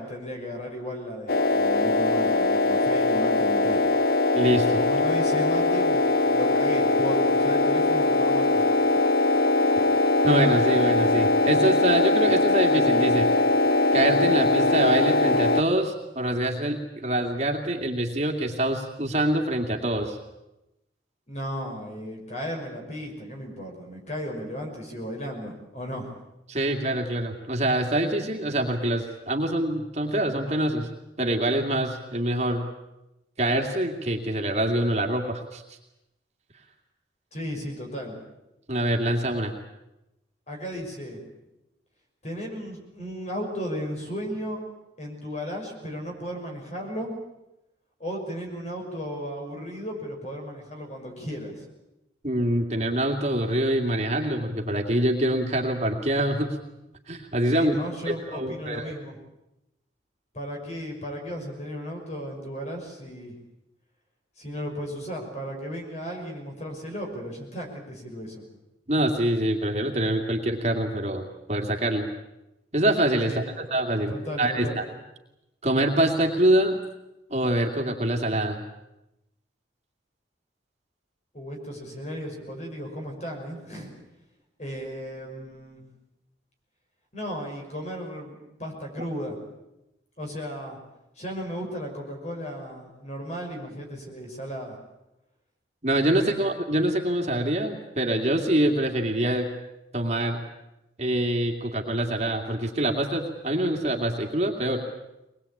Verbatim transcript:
Tendría que agarrar igual la de... Listo. Como no dice Mati, lo cagué. Puedo usar el teléfono. Bueno, sí, bueno, sí. Esto está, yo creo que esto está difícil. Dice, caerte en la pista de baile frente a todos o rasgarte el, rasgarte el vestido que estás usando frente a todos. No, y caerme en la pista, ¿qué me importa? Me caigo, me levanto y sigo bailando, ¿o no? Sí, claro, claro. O sea, está difícil, o sea, porque los ambos son, son feos, son penosos, pero igual es más, es mejor caerse que que se le rasgue a uno la ropa. Sí, sí, total. A ver, lanza una. Acá dice, tener un, un auto de ensueño en tu garage pero no poder manejarlo, o tener un auto aburrido pero poder manejarlo cuando quieras. Mm, tener un auto aburrido y manejarlo, porque para qué yo quiero un carro parqueado. Así sea Sí, muy no, yo opino lo mismo. ¿Para qué, para qué vas a tener un auto en tu garage si, si no lo puedes usar? Para que venga alguien y mostrárselo, pero ya está, ¿qué te sirve eso? No, sí, sí, prefiero tener cualquier carro, pero poder sacarlo. Está fácil, esta, esta está fácil. Total, A ver, total. esta. ¿Comer pasta cruda o beber Coca-Cola salada? Uh, estos escenarios hipotéticos, ¿cómo están, eh? Eh, no, y comer pasta cruda. O sea, ya no me gusta la Coca-Cola normal, imagínate eh, salada. No, yo no sé cómo, yo no sé cómo sabría, pero yo sí preferiría tomar eh, Coca-Cola salada, porque es que la pasta, a mí no me gusta la pasta y cruda, peor.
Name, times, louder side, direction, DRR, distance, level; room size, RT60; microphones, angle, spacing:
voice 1, 0.0-3.9 4.6-8.7 21.3-26.1 37.3-38.2 40.5-41.3 42.2-44.6 45.0-47.1 48.0-51.7 57.5-59.2 60.3-63.4 64.4-68.5 73.3-73.4 74.1-74.8 81.3-83.9 84.6-85.8 87.1-89.4 90.2-90.8 91.2-94.8 96.1-96.4, equal, 35° left, 1 dB, 6.0 m, -35 dB
sound 1, 1.3-15.6, left 2 dB, 50° left, 0.9 m, -21 dB
voice 2, 4.3-4.8 10.2-13.3 13.9-20.2 26.5-30.9 31.2-32.6 33.4-35.6 38.7-39.5 52.2-56.6 57.1-57.8 58.1-58.9 68.9-72.1 72.7-74.8 75.6-76.8 77.3-78.6 95.8-99.5 99.9-100.4 101.0-104.8, right 1 dB, 35° right, 2 dB, 2.5 m, -25 dB
23.5 x 20.5 x 8.7 m, 0.92 s
head